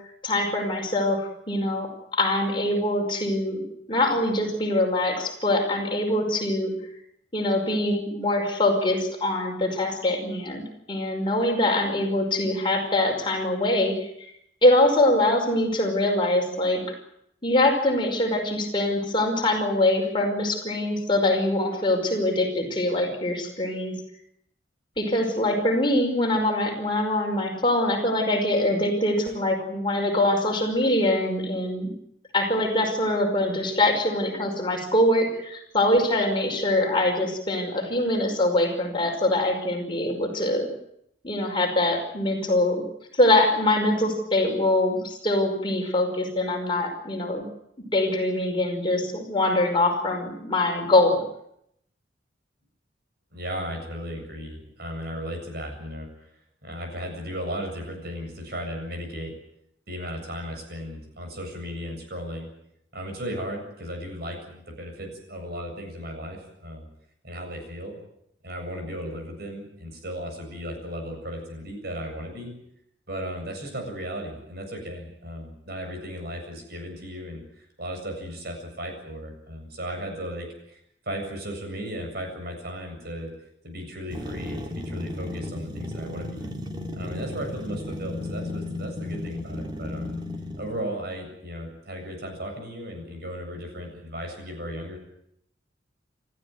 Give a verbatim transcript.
time for myself, you know, I'm able to not only just be relaxed, but I'm able to, you know, be more focused on the task at hand. And knowing that I'm able to have that time away, it also allows me to realize like you have to make sure that you spend some time away from the screen so that you won't feel too addicted to like your screens. Because like for me, when I'm on my when I'm on my phone, I feel like I get addicted to like wanting to go on social media, and, and I feel like that's sort of a distraction when it comes to my schoolwork. So I always try to make sure I just spend a few minutes away from that so that I can be able to, you know, have that mental, so that my mental state will still be focused and I'm not, you know, daydreaming and just wandering off from my goal. Yeah, I totally agree. Um, and I relate to that. You know, Uh, I've had to do a lot of different things to try to mitigate the amount of time I spend on social media and scrolling. Um, it's really hard because I do like the benefits of a lot of things in my life, um, and how they feel, and I want to be able to live with them and still also be like the level of productivity that I want to be. But um, that's just not the reality, and that's okay. Um, not everything in life is given to you, and a lot of stuff you just have to fight for. Um, so I've had to like fight for social media and fight for my time to to be truly free, to be truly focused on the things that I want to be. Um, and that's where I feel the most fulfilled. So that's what, that's the good thing about it. But um, overall, I you know had a great time talking to you and, and going over different advice we give our younger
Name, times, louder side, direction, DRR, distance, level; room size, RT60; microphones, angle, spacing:
voice 1, 0.2-3.6 3.9-6.7 7.3-10.6 10.9-14.3 14.6-16.8 17.4-23.9 25.0-31.9 32.3-40.7 41.2-42.8 43.1-47.5 47.9-51.2, left 1 dB, 25° left, 2 dB, 5.2 m, -23 dB
voice 2, 53.3-56.1 56.6-59.3 59.9-62.5 62.9-66.9 67.2-68.0 68.4-72.5 73.1-80.8 81.1-83.3 83.6-86.5 86.9-90.1 90.6-95.0, equal, 55° right, 4 dB, 7.7 m, -35 dB
sound 1, 84.1-90.9, left 1 dB, 25° right, 2.0 m, -34 dB
29.5 x 14.0 x 9.4 m, 0.75 s
head